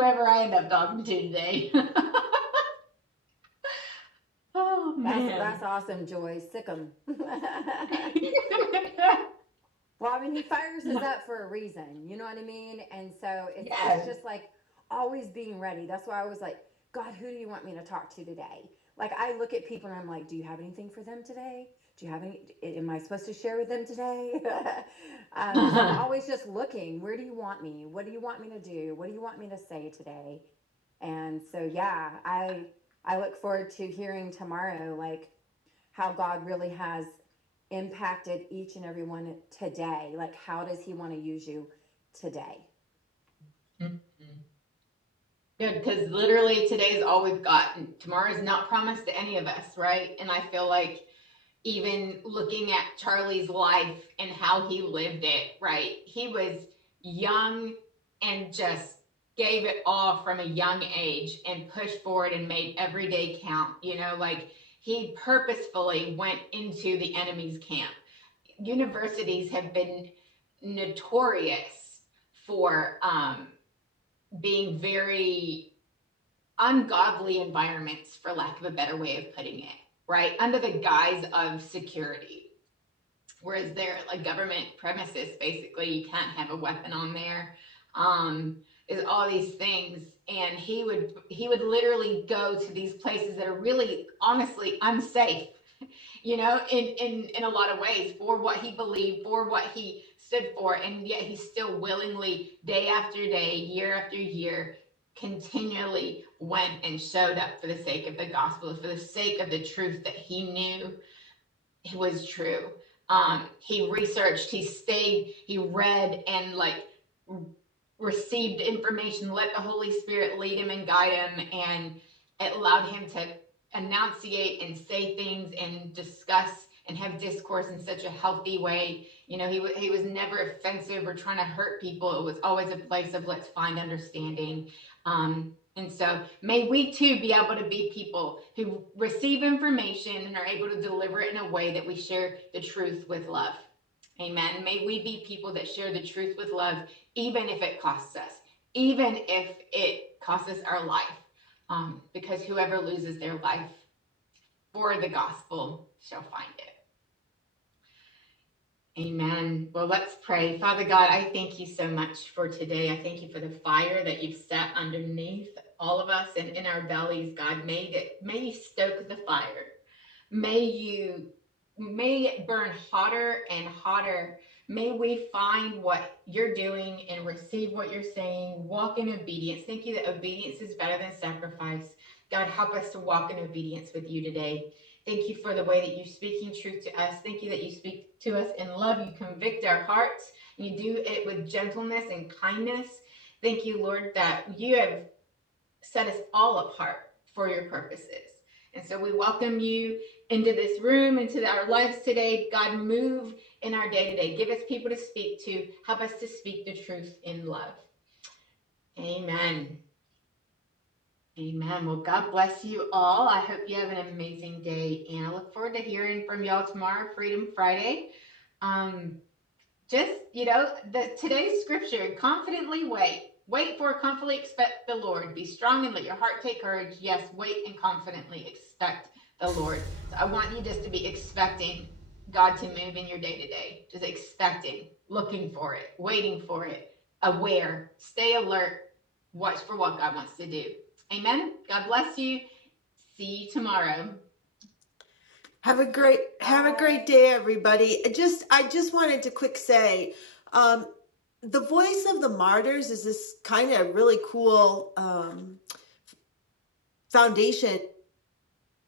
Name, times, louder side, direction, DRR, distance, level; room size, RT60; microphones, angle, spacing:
voice 1, 0.0-2.6 3.6-4.1 4.5-5.6 8.0-9.2 10.9-11.0 13.6-14.1 25.5-26.0 43.8-43.9 44.2-44.4 45.6-50.9 51.6-53.9 54.2-56.6 57.0-57.7 58.2-58.8 59.4-64.4 64.8-67.9 68.6-70.0 70.6-71.7 72.5-73.5 74.3-75.6 76.6-78.0 78.2-79.7 80.1-82.4 83.4-88.5 88.9-90.0 90.3-91.0 91.3-95.4 95.9-99.9 100.3-102.4 102.6-104.7 105.2-106.1 106.4-110.9 111.8-112.7 113.1-116.7 117.3-117.4 118.0-121.9 122.4-123.3 123.7-126.5 126.9-128.9 129.3-135.5 135.8-138.3 138.6-143.5 144.2-148.3 148.7-149.9 150.2-151.1 151.7-153.6 154.7-155.7 156.0-156.5 159.0-165.4 165.8-169.6 170.3-171.2 171.8-174.3 174.7-181.8 182.3-184.6 185.1-187.9 188.2-190.1 190.4-192.9 193.2-195.0 195.9-197.0 197.4-197.8 198.1-198.2 198.7-200.0 200.3-203.3 203.6-207.7 209.0-209.7 211.4-218.0 218.6-219.1 219.9-220.1 220.3-223.2 223.5-228.5 228.8-228.9 229.4-229.8 230.1-231.9 232.3-234.8 235.1-236.8 237.2-237.8 238.2-238.7 239.3-240.7 241.1-242.4 243.2-244.2, right 1 dB, 25° right, 0 dB, 3.5 m, -29 dB
voice 2, 5.0-8.1 10.0-14.4 14.9-16.5 16.9-18.6 19.0-21.7 22.0-22.4 22.6-30.4 31.0-32.7 33.0-35.2 35.9-37.1 37.7-41.7 42.1-42.6 43.4-43.5 246.4-247.1, left 1 dB, ahead, 1 dB, 1.3 m, -35 dB
sound 1, 229.5-233.5, right 1 dB, 65° right, 4.4 m, -42 dB
voice 3, 245.6-250.8 251.4-253.2 253.4-255.6 257.1-257.8, left 3 dB, 70° left, 6 dB, 1.5 m, -22 dB
15.0 x 8.3 x 3.9 m, 0.43 s
head